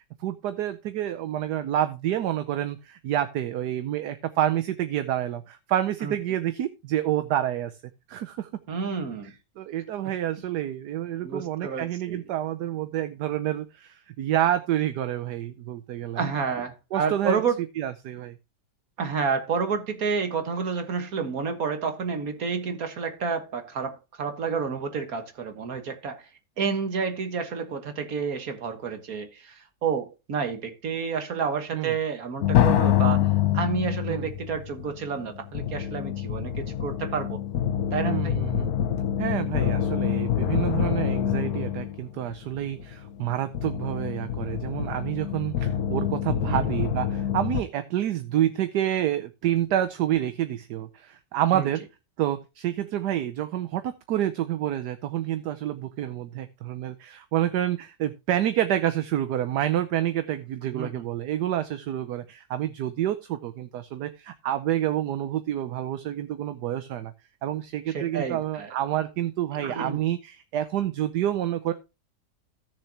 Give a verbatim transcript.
ফুটপাতের থেকে মনে করেন লাফ দিয়ে মনে করেন ইয়াতে ওই মে একটা ফার্মেসিতে গিয়ে দাঁড়াইলাম। হুম। ফার্মেসিতে গিয়ে দেখি যে ও দাঁড়ায় আছে। হুম। তো এটা ভাই আসলেই এ এরকম বুঝতে অনেক কাহিনী পারছি। কিন্তু আমাদের মধ্যে এক ধরনের ইয়া তৈরি করে ভাই বলতে গেলে। হ্যাঁ, আর কষ্টদায়ক পরবর্ত স্মৃতি আছে ভাই। হ্যাঁ, পরবর্তীতে এই কথাগুলো যখন আসলে মনে পড়ে তখন এমনিতেই কিন্তু আসলে একটা আ খারাপ খারাপ লাগার অনুভূতির কাজ করে। মনে হয় যে একটা anxiety যে আসলে কোথা থেকে এসে ভর করেছে। ও না এই ব্যক্তি আসলে আমার সাথে হুম। এমনটা করলো বা আমি আসলে ওই হুম। ব্যক্তিটার যোগ্য ছিলাম না। তাহলে কি আসলে আমি জীবনে কিছু করতে পারবো? তাই না হুম, ভাই? হুম, হুম। হ্যাঁ ভাই আসলেই বিভিন্ন ধরনের anxiety attack কিন্তু আসলেই মারাত্মকভাবে ইয়া করে। যেমন আমি যখন ওর কথা ভাবি বা আমি at least দুই থেকে তিন টা ছবি রেখে দিছি ওর উম আমাদের। জি। তো সেই ক্ষেত্রে ভাই যখন হঠাৎ করে চোখে পড়ে যায় তখন কিন্তু আসলে বুকের মধ্যে এক ধরনের মনে করেন এ panic attack আসা শুরু করে। minor panic attack যে হুম, যেগুলাকে হুম। বলে এগুলো আসা শুরু করে। আমি যদিও ছোট কিন্তু আসলে আবেগ এবং অনুভূতি বা ভালোবাসার কিন্তু কোন বয়স হয় না। এবং সেক্ষেত্রে কিন্তু সেটাই আ ভাই। আমার কিন্তু ভাই আমি এখন যদিও মনে করেন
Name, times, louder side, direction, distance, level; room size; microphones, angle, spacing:
voice 1, 0.2-7.7 8.1-8.5 9.6-16.2 16.9-17.4 17.8-18.3 31.7-31.9 34.1-34.3 38.1-38.7 39.2-51.8 52.2-67.1 67.4-71.7, right 12 dB, 75° right, 1.3 m, -28 dB
voice 2, 8.7-9.3 11.2-12.2 16.1-17.6 19.0-26.3 26.6-33.3 33.5-37.4 37.9-38.4 39.6-39.7 46.4-46.6 51.5-51.7 60.7-61.0 67.9-68.7 69.5-70.0, right 5 dB, 55° right, 1.9 m, -30 dB
sound 1, 32.4-47.6, left 10 dB, 65° left, 1.2 m, -26 dB
16.5 x 6.8 x 2.8 m
omnidirectional pair, 1.8 m